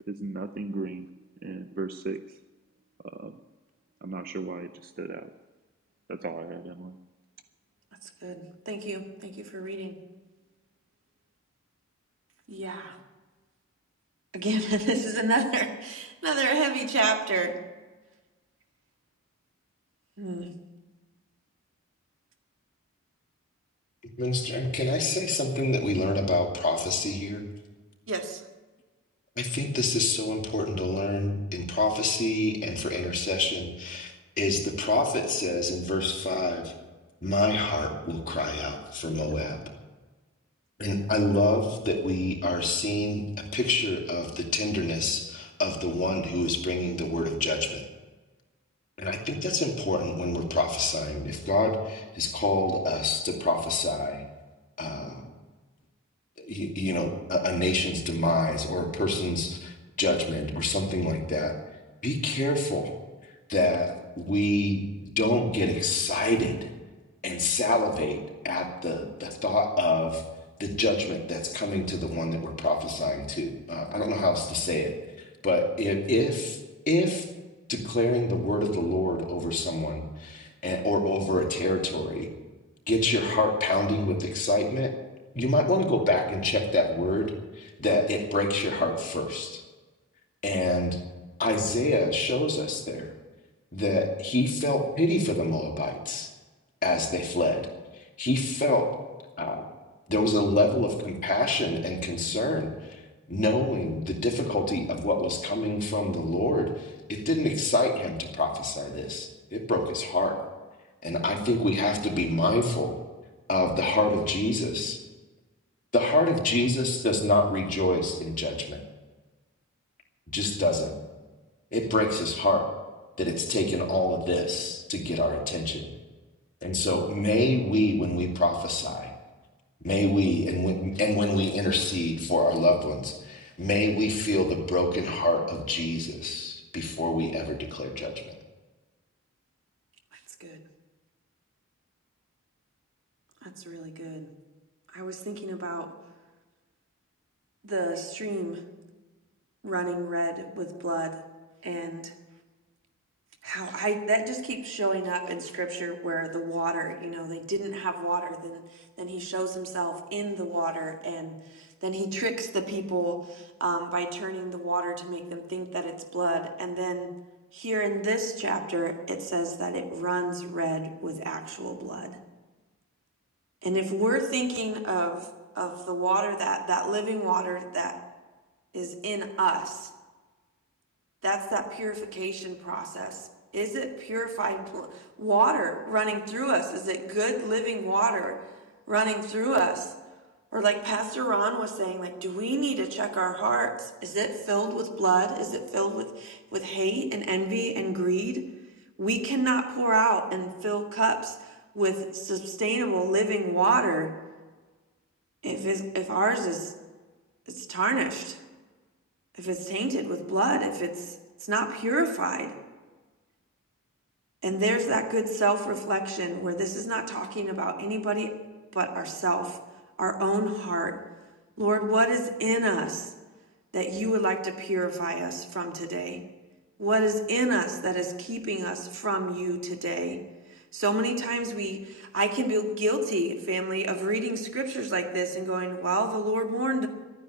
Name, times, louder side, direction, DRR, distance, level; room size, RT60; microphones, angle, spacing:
voice 1, 0.1-1.1 1.4-2.2 3.1-3.3 4.0-5.3 6.1-7.0, right 3 dB, 45° right, 10 dB, 0.5 m, -36 dB
voice 2, 8.2-10.0 12.5-13.0 14.3-17.6 20.2-20.5 28.1-28.4 39.1-39.4 140.4-140.6 143.4-144.3 144.9-145.9 147.6-148.6 149.6-151.1 151.6-152.1 153.4-158.6 159.0-161.3 161.8-167.1 167.5-172.2 173.6-175.2 175.6-178.0 178.7-179.9 181.2-183.2 183.5-184.9 185.2-188.4 188.9-189.9 190.5-198.4 199.0-201.4 201.7-204.1 205.4-206.7 207.6-208.4 209.4-210.9 211.5-212.5 214.4-218.3 218.7-219.6 220.0-220.9 221.6-223.1 223.7-226.2 226.8-230.2 230.7-236.9, right 2 dB, 75° right, 4 dB, 1.9 m, -28 dB
voice 3, 24.2-27.4 29.4-36.7 37.2-39.6 40.8-47.8 49.0-54.2 54.8-55.2 56.4-61.5 62.0-62.9 63.5-66.7 67.2-68.2 68.4-70.2 70.6-74.9 75.4-76.6 76.9-77.3 77.7-82.3 82.9-84.9 85.3-89.6 90.4-91.0 91.4-93.1 93.7-96.3 96.8-97.6 98.2-99.0 99.4-99.6 100.1-102.7 103.3-110.3 111.0-113.0 113.5-115.0 115.9-118.8 120.3-120.9 121.7-122.7 123.2-125.9 126.6-129.1 129.8-138.3, left 2 dB, 40° left, 1 dB, 2.5 m, -26 dB
13.5 x 9.6 x 10.0 m, 1.2 s
head